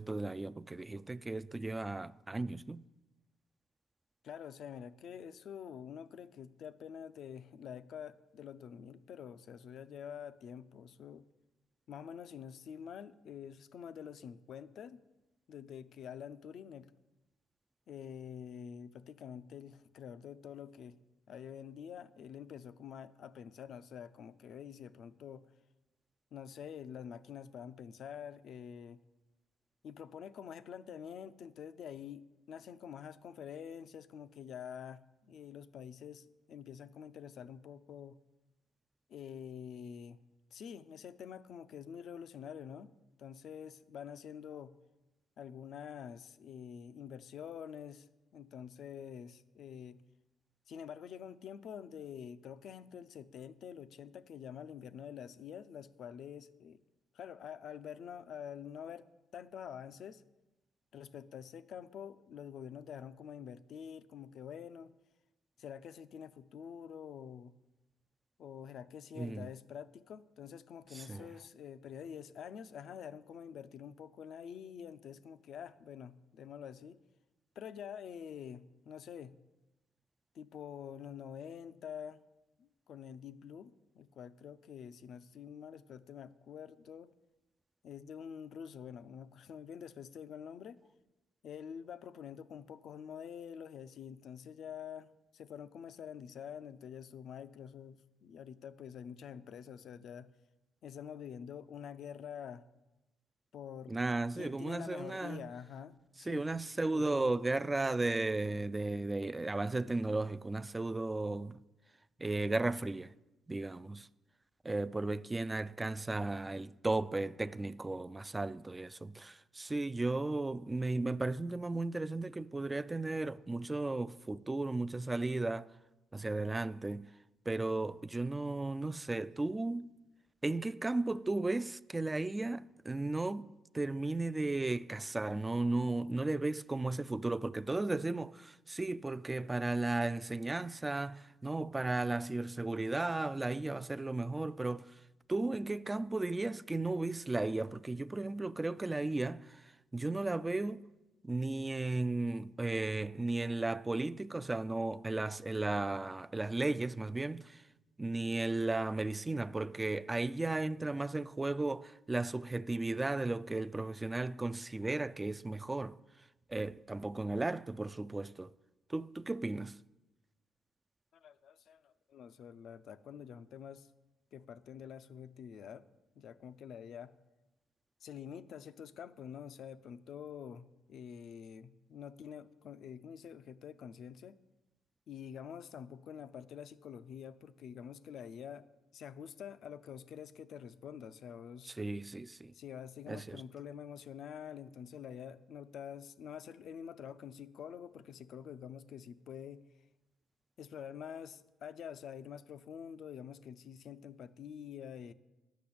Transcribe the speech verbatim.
esto de la I A? Porque dijiste que esto lleva años, ¿no? Claro, o sea, mira que eso uno cree que es de apenas de la década de los dos mil, pero o sea, eso ya lleva tiempo. Eso, más o menos, si no estoy mal, eh, eso es como de los cincuenta, desde que Alan Turing, el, eh, prácticamente el creador de todo lo que hay hoy en día, él empezó como a, a pensar, o sea, como que ve y si de pronto, no sé, las máquinas puedan pensar. Eh, y propone como ese planteamiento, entonces de ahí nacen como esas conferencias, como que ya eh, los países empiezan como a interesar un poco, eh, sí, ese tema como que es muy revolucionario, ¿no? Entonces van haciendo algunas eh, inversiones, entonces, eh, sin embargo llega un tiempo donde creo que es entre el setenta y el ochenta que llama el invierno de las I As, las cuales... eh, Claro, a- al ver no, al no ver tantos avances respecto a este campo, los gobiernos dejaron como de invertir, como que bueno, ¿será que eso sí tiene futuro? ¿O, o será que sí, verdad, es Mm, práctico? Entonces como que en sí. estos eh, periodos de diez años, ajá, dejaron como de invertir un poco en la I A, entonces como que, ah, bueno, démoslo así. Pero ya, eh, no sé, tipo en los noventa con el Deep Blue, el cual creo que, si no estoy mal, espérate, me acuerdo, es de un ruso, bueno, no me acuerdo muy bien, después te digo el nombre. Él va proponiendo con pocos modelos y así, entonces ya se fueron como estandarizando, entonces ya estuvo Microsoft y ahorita pues hay muchas empresas, o sea, ya estamos viviendo una guerra por Una, sí, quién como tiene una, la mejor I A, una, ajá. sí, una pseudo guerra de, de, de avances tecnológicos, una pseudo eh, guerra fría, digamos, eh, por ver quién alcanza el tope técnico más alto y eso. Sí, yo me, me parece un tema muy interesante que podría tener mucho futuro, mucha salida hacia adelante, pero yo no, no sé, tú. ¿En qué campo tú ves que la I A no termine de cazar? No, no, no le ves como ese futuro, porque todos decimos, sí, porque para la enseñanza, no, para la ciberseguridad, la I A va a ser lo mejor, pero ¿tú en qué campo dirías que no ves la I A? Porque yo, por ejemplo, creo que la I A, yo no la veo ni en, eh, ni en la política, o sea, no, en las, en la- en las leyes más bien ni en la medicina, porque ahí ya entra más en juego la subjetividad de lo que el profesional considera que es mejor. Eh, tampoco en el arte, por supuesto. ¿Tú, tú qué opinas? No, la verdad, o sea, no, no, o sea, la verdad, cuando ya son temas que parten de la subjetividad, ya como que la idea se limita a ciertos campos, ¿no? O sea, de pronto eh, no tiene, con- eh, ¿cómo dice?, objeto de conciencia. Y digamos tampoco en la parte de la psicología, porque digamos que la I A se ajusta a lo que vos querés que te responda. O sea, vos, Sí, sí, sí. si vas, Es digamos, por un cierto. problema emocional, entonces la I A no, te vas- no va a hacer el mismo trabajo que un psicólogo, porque el psicólogo, digamos que sí puede explorar más allá, o sea, ir más profundo, digamos que él sí siente empatía. eh,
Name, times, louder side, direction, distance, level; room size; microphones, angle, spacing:
voice 1, 0.0-2.8 69.2-69.5 70.9-71.3 103.9-105.5 106.3-111.6 112.2-113.1 113.5-114.1 114.6-125.7 126.1-127.1 127.5-129.9 130.4-145.0 145.3-150.9 151.2-157.6 158.0-166.0 166.5-168.5 168.9-169.8 191.7-192.5 193.1-193.4, right 2 dB, 20° right, 0.3 m, -35 dB
voice 2, 4.2-11.2 11.9-15.0 15.5-16.9 17.9-21.0 21.3-25.5 26.3-29.0 29.8-38.2 39.1-40.2 40.5-42.9 43.2-44.7 45.4-48.1 48.3-50.0 50.7-56.8 57.1-59.1 59.3-60.2 60.9-64.9 65.6-67.5 68.4-77.0 77.6-79.3 80.3-82.2 82.6-87.1 87.8-90.8 91.4-100.3 100.8-102.6 103.5-103.9 104.4-106.4 106.8-107.3 171.1-173.9 174.3-175.9 176.2-177.1 178.0-184.4 185.1-188.7 188.9-191.7 192.5-199.6 200.6-205.1, left 8 dB, 70° left, 0.5 m, -47 dB
10.5 x 6.1 x 8.6 m
cardioid pair, 90°, 0 cm